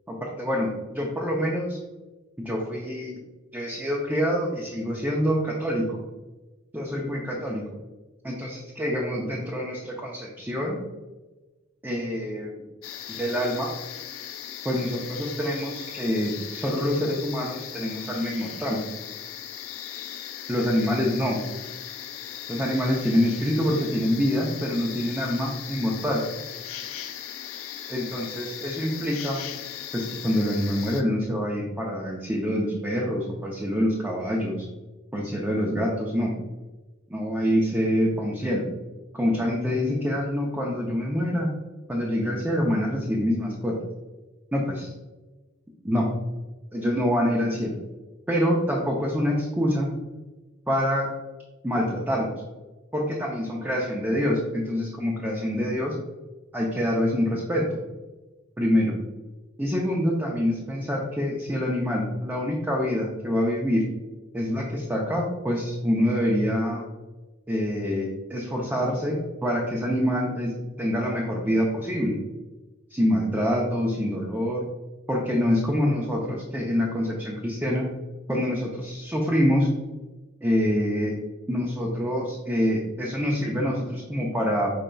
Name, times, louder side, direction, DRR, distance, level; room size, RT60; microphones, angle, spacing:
voice 1, 0.1-1.8 2.4-3.1 3.5-6.0 6.7-7.6 8.2-10.8 11.8-12.5 13.1-13.7 14.6-18.8 20.5-21.4 22.5-26.2 27.9-29.4 29.9-34.7 35.1-36.3 37.1-38.7 39.1-41.5 41.9-43.8 44.5-44.9 45.8-46.1 46.7-47.7 48.3-49.9 50.7-51.1 51.6-52.4 52.9-55.9 56.5-57.8 58.6-59.0 59.6-63.8 64.3-66.9 67.5-72.2 72.9-74.6 75.1-77.9 78.3-79.7 80.4-81.2 81.5-84.7, equal, 10° right, -3 dB, 0.5 m, -26 dB
sound 1, 12.8-31.0, left 9 dB, 80° left, 0.4 m, -38 dB
5.1 x 4.2 x 2.3 m, 1.2 s
head